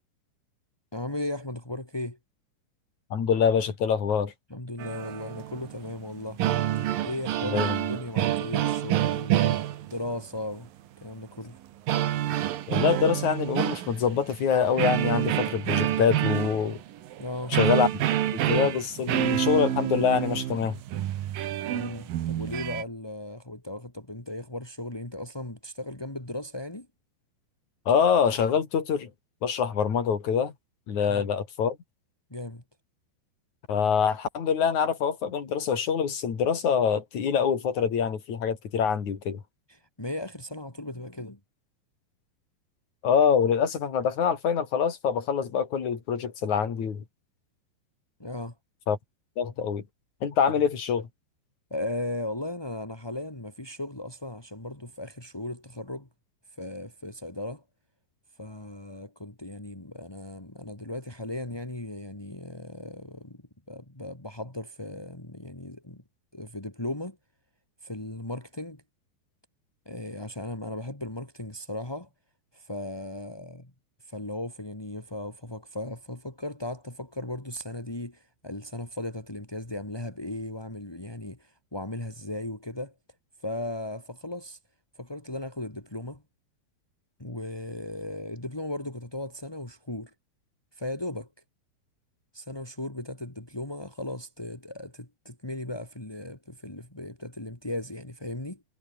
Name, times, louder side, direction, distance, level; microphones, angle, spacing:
voice 1, 0.9-2.2 4.5-6.4 6.7-9.5 9.9-10.7 11.0-11.6 17.2-17.6 21.7-26.9 31.1-31.3 32.3-32.6 39.7-41.4 48.2-48.6 51.7-56.1 56.5-57.6 58.4-66.0 66.3-67.2 67.8-68.8 69.8-72.1 72.5-73.7 74.0-82.9 83.4-84.6 84.9-86.2 87.2-90.1 90.7-91.3 92.3-98.6, left 1 dB, 10° left, 1.8 m, -37 dB
voice 2, 3.1-4.3 7.5-7.8 12.7-16.8 17.5-20.8 27.9-29.1 29.4-30.5 30.9-31.8 33.7-39.4 43.0-47.0 48.9-49.0 49.4-49.8 50.2-51.1, left 7 dB, 45° left, 4.1 m, -25 dB
sound 1, 4.8-5.9 6.2-10.3 11.9-14.4 14.7-22.8, right 12 dB, 60° right, 2.7 m, -28 dB
omnidirectional pair, 5.1 m